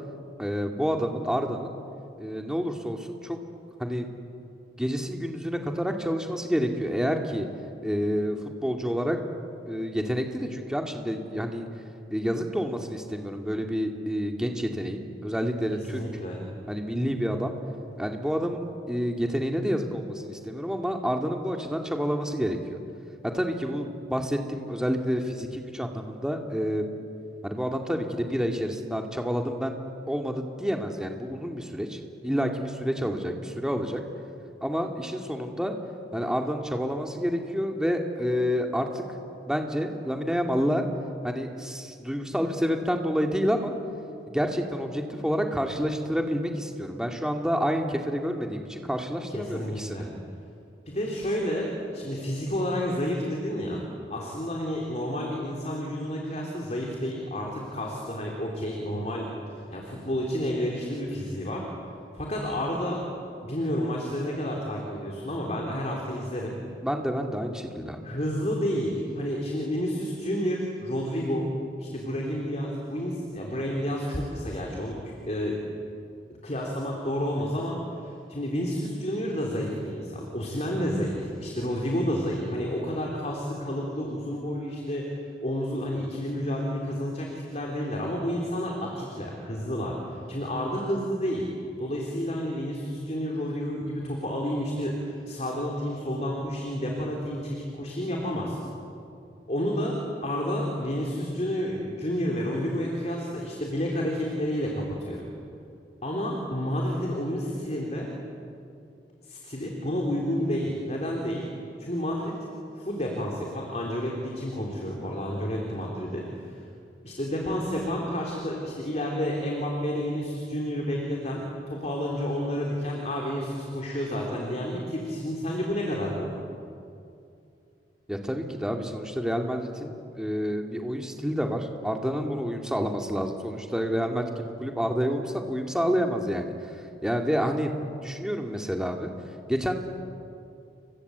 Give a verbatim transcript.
Eee, bu adamın, Arda'nın, eee, ne olursa olsun çok, hani, gecesini gündüzüne katarak çalışması gerekiyor. Eğer ki, eee, futbolcu olarak, eee, yetenekli de çünkü abi şimdi, yani, eee, yazık da olmasını istemiyorum böyle bir, eee, genç yeteneğin. Özellikle de Türk, Kesinlikle. hani, milli bir adam. Yani, bu adamın, eee, yeteneğine de yazık olmasını istemiyorum ama Arda'nın bu açıdan çabalaması gerekiyor. Ha, tabii ki bu bahsettiğim özellikle fiziki güç anlamında, eee, hani, bu adam tabii ki de bir ay içerisinde "Abi çabaladım ben, olmadı." diyemez yani. Bu uzun bir süreç. İllaki bir süreç alacak, bir süre alacak ama işin sonunda, hani, Arda'nın çabalaması gerekiyor ve, eee, artık bence Lamine Yamal'la, hani, s duygusal bir sebepten dolayı değil ama gerçekten objektif olarak karşılaştırabilmek istiyorum. Ben şu anda aynı kefede görmediğim için karşılaştıramıyorum ikisini. Kesinlikle. Bir de şöyle, şimdi fizik olarak zayıf dedin ya, aslında, hani, normal bir insan vücuduna kıyasla zayıf değil. Artık kaslı, hani, okay, normal, yani, futbol için elverişli bir fiziği var. Fakat Arda, bilmiyorum maçları ne kadar takip ediyorsun ama ben her hafta izlerim. Ben de, ben de aynı şekilde abi. Hızlı değil. Hani, şimdi Vinicius Junior, Rodrygo, işte Brahim Diaz, bu ins ya Brahim Diaz çok kısa gerçi onu kü eee, kıyaslamak doğru olmaz ama şimdi Vinicius Junior da zayıf bir insan. Osimhen de zayıf. İşte Rodrygo da zayıf. Hani, o kadar kaslı, kalıplı, uzun boylu, işte omuzlu, hani, ikili mücadeleyi kazanacak tipler değiller ama bu insanlar atikler, hızlılar. Şimdi Arda hızlı değil. Dolayısıyla, hani, Vinicius Junior, Rodrygo gibi topu alayım, işte sağdan atayım, soldan koşayım, depar atayım, çekip koşayım yapamaz. Onu da Arda, Vinicius Junior Junior ve Rodrygo'ya kıyasla, işte, bilek hareketleriyle kapatıyor. Ama Madrid'in oyun stilinde stili buna uygun değil. Neden değil? Çünkü Madrid full defans yapan, Ancelotti için konuşuyorum bu arada, Ancelotti Madrid'i. İşte defans yapan, karşıda, işte, ileride Mbappé ile Vinicius Junior'u bekleten, topu alınca onları diken, "A, Vinicius koşuyor zaten." diyen bir tip. Şimdi sence bu ne kadar doğru? Ya, tabii ki de abi sonuçta Real Madrid'in, eee, bir oyun stili de var. Arda'nın buna uyum sağlaması lazım. Sonuçta Real Madrid gibi bir kulüp Arda'ya uyum sa uyum sağlayamaz yani. Ya, ve, hani, düşünüyorum mesela abi, geçen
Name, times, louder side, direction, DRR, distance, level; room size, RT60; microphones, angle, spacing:
voice 1, 0.4-1.7 2.2-3.4 3.8-4.1 4.8-7.5 7.8-8.4 8.6-9.2 9.7-11.7 12.1-16.0 16.7-17.5 18.0-22.8 23.2-26.9 27.4-29.8 30.1-34.0 34.6-35.8 36.1-39.0 39.5-40.8 41.2-43.7 44.3-50.1 66.8-68.0 128.1-136.5 137.0-139.1 139.5-139.9, equal, 5° right, 3 dB, 2.3 m, -29 dB
voice 2, 15.9-16.4 49.3-50.1 50.9-53.8 54.1-61.6 62.1-63.0 63.4-66.6 68.0-71.5 71.8-75.0 75.3-75.6 76.4-77.8 78.0-91.5 91.8-98.6 99.5-105.2 106.0-108.1 109.2-111.5 111.8-112.3 112.7-116.5 117.0-126.4, equal, 40° left, -1 dB, 3.8 m, -30 dB
29.5 x 24.0 x 8.1 m, 2.5 s
head